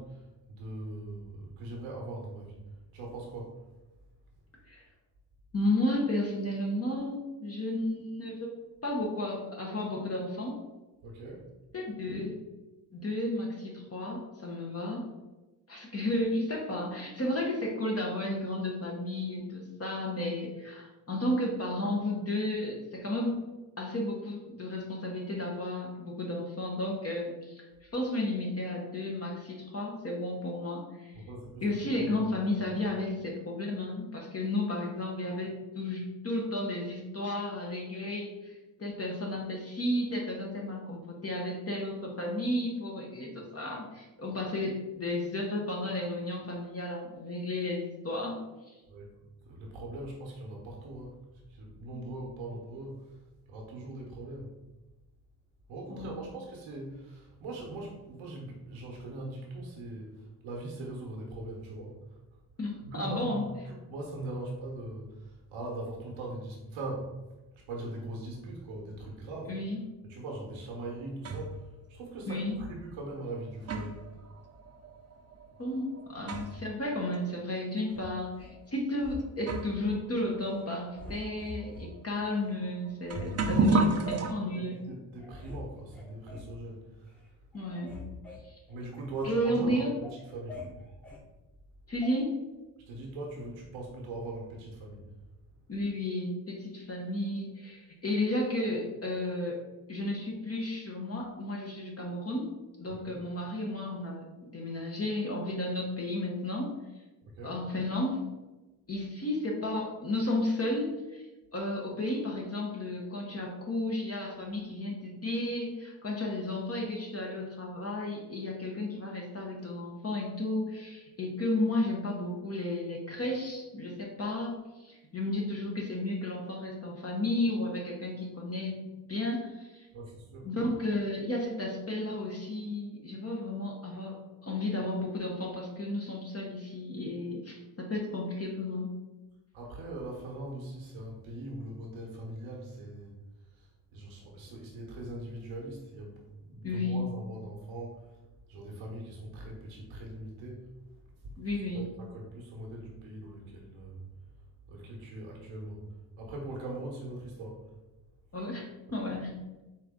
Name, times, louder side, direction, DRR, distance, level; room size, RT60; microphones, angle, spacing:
voice 1, 0.0-2.6 2.9-3.6 11.0-11.4 31.3-32.3 48.9-49.1 49.4-51.2 51.5-53.2 53.5-54.5 55.7-62.2 62.8-67.2 67.7-69.5 70.1-74.1 83.6-87.2 88.7-90.7 92.9-95.1 103.0-103.2 107.3-107.6 129.9-130.5 139.5-143.2 143.5-148.2 148.5-150.7 151.2-151.3 151.7-154.0 154.7-155.8 156.2-157.6, right 2 dB, 90° right, -1 dB, 1.0 m, -41 dB
voice 2, 5.5-8.5 8.8-10.6 11.7-12.4 12.9-15.0 15.7-23.5 23.8-31.2 31.6-48.4 48.7-48.8 51.9-52.0 55.9-56.1 62.6-63.4 69.4-69.8 72.3-72.6 75.6-84.8 87.5-88.0 88.4-88.5 89.2-89.9 91.9-92.5 95.7-99.6 99.9-102.5 102.8-106.7 107.4-108.2 108.9-111.2 111.5-128.8 129.1-129.9 130.4-138.9 146.6-147.1 151.4-151.9 158.3-159.6, left 1 dB, 30° left, -1 dB, 1.0 m, -33 dB
sound 1, 70.6-71.7 72.6-72.7 73.3-76.8 77.1-77.2 78.0-78.1 78.9-79.0 79.4-84.3, right 3 dB, 35° right, 0.6 m, -33 dB
sound 2, 77.9-78.6 79.0-80.0 80.4-80.6 81.0-81.9 82.4-82.5 83.0-84.2 84.8-84.9 85.2-85.6 85.9-86.6 87.0-87.3 87.5-89.3 89.7-91.2 92.0-92.1, left 2 dB, 5° left, 1.1 m, -46 dB
4.4 x 2.6 x 3.6 m, 1.1 s
supercardioid pair, 60°, 45 cm